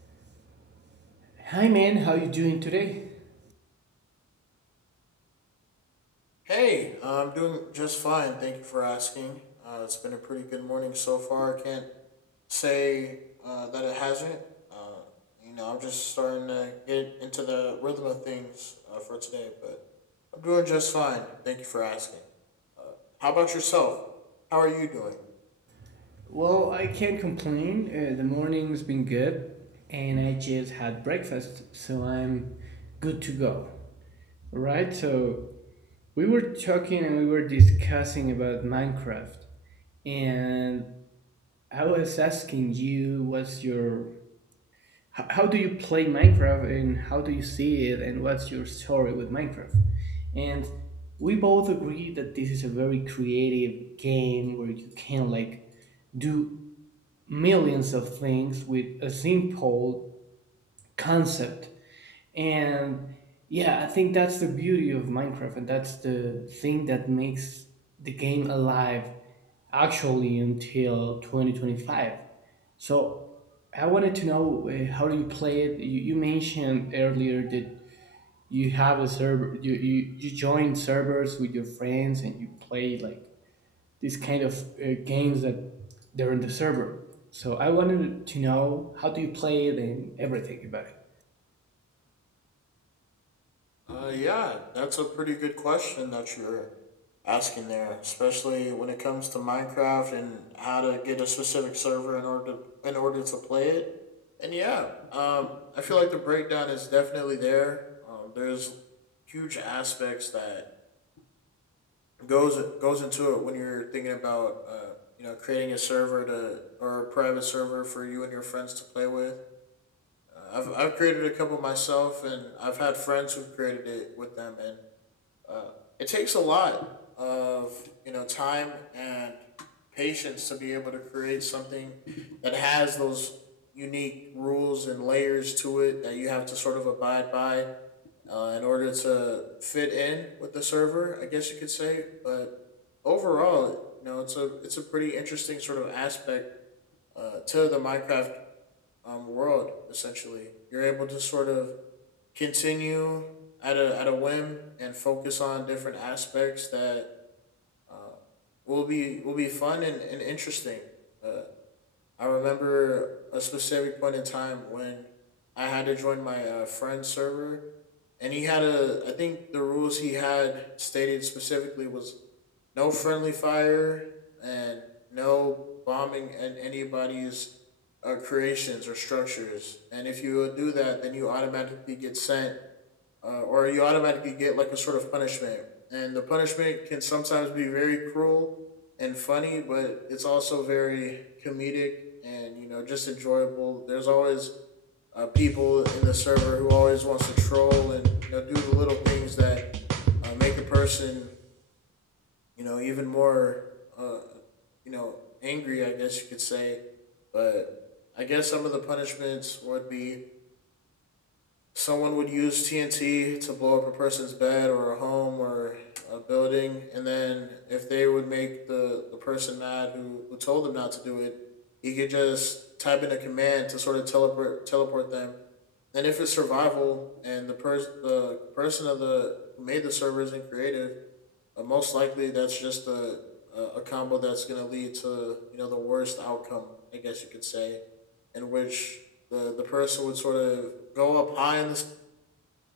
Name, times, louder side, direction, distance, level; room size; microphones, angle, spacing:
voice 1, 1.4-3.1 26.3-29.5 29.9-32.5 33.0-33.7 34.5-35.4 36.2-39.3 40.0-40.9 41.7-44.1 45.1-50.0 50.3-50.7 51.2-55.6 56.1-56.5 57.3-60.0 61.0-61.7 62.0-63.1 63.5-67.6 68.0-69.1 69.7-72.2 72.8-73.2 73.7-77.7 78.5-83.2 84.0-85.6 86.1-87.0 87.3-90.9, right 4 dB, 35° right, 0.6 m, -26 dB
voice 2, 6.5-11.8 12.5-13.1 13.4-14.4 14.7-15.0 15.4-19.8 20.3-22.2 22.8-22.9 23.2-23.9 24.5-25.2 93.9-96.7 97.2-102.6 102.8-103.8 104.4-108.7 109.3-110.6 112.2-114.9 115.2-119.3 120.3-124.8 125.5-125.7 126.0-126.8 127.2-129.4 129.9-133.3 133.8-137.7 138.2-142.5 143.0-143.7 144.0-146.4 147.2-148.3 149.0-151.7 152.4-153.2 153.6-157.0 157.9-158.2 158.7-160.8 161.2-161.4 162.2-163.1 163.3-165.0 165.6-167.6 168.2-172.2 172.8-174.0 174.4-174.8 175.1-175.5 175.9-177.5 178.0-182.5 183.2-185.6 185.9-188.5 189.0-191.9 192.2-194.5 195.1-199.6 200.2-201.3 202.6-203.6 204.0-204.2 204.9-205.2 205.4-206.8 207.3-207.6 208.2-210.2 211.8-221.3 221.8-222.5 222.8-225.3 225.9-230.9 231.6-233.2 233.5-237.8 238.3-239.0 239.3-240.7 241.0-241.8, left 6 dB, 90° left, 0.9 m, -28 dB
sound 1, 195.4-195.5 195.9-196.8 197.2-198.3 198.6-200.8, right 8 dB, 85° right, 0.6 m, -23 dB
16.0 x 7.3 x 2.5 m
wide cardioid pair, 120°, 31 cm